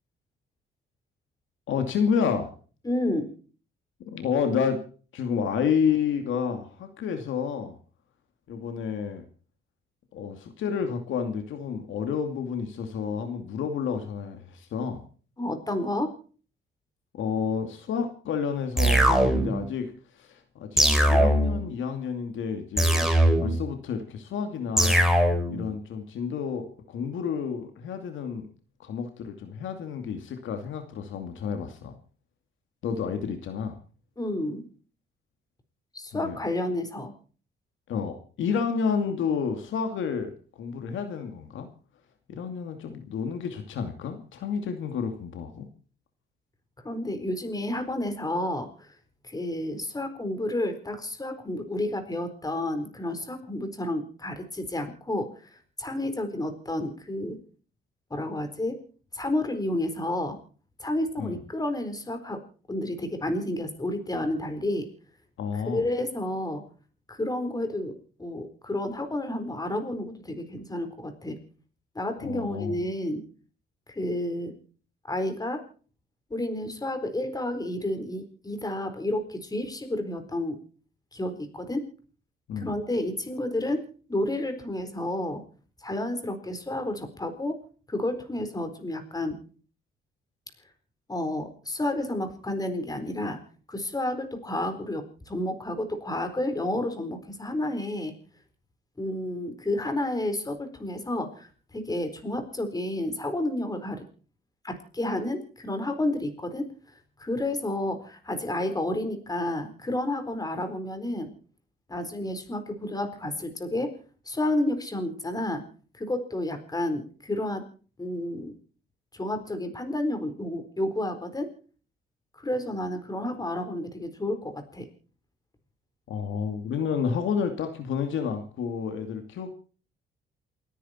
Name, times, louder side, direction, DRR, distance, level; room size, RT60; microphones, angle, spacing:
voice 1, 1.7-2.5 4.1-4.8 5.1-7.8 8.5-9.2 10.1-15.0 17.1-23.1 23.4-25.0 25.5-28.5 28.8-32.0 32.8-33.8 36.1-36.4 37.9-41.7 42.3-45.7 61.2-61.4 65.4-65.8 72.2-72.8 82.5-82.7 126.1-129.5, left 6 dB, 75° left, 6 dB, 2.5 m, -30 dB
voice 2, 2.8-3.3 15.4-16.1 34.2-34.7 35.9-37.1 46.8-48.9 49.2-57.4 58.1-58.8 59.1-60.4 60.8-62.4 62.7-64.9 65.7-66.6 67.1-71.4 71.9-73.2 73.9-74.5 75.1-75.6 76.3-80.6 81.1-81.8 82.6-85.4 85.8-87.6 87.9-89.4 91.1-93.4 93.7-98.2 99.0-104.0 104.6-106.7 107.2-111.3 111.9-113.9 114.3-115.6 115.9-117.6 118.0-118.5 119.1-121.5 122.4-124.9, left 1 dB, 20° left, 7 dB, 4.2 m, -30 dB
sound 1, 18.8-19.7 20.8-21.7 22.8-23.7 24.8-25.6, right 1 dB, ahead, 4.0 m, -21 dB
29.0 x 10.0 x 4.4 m, 0.40 s
cardioid pair, 90°, 20 cm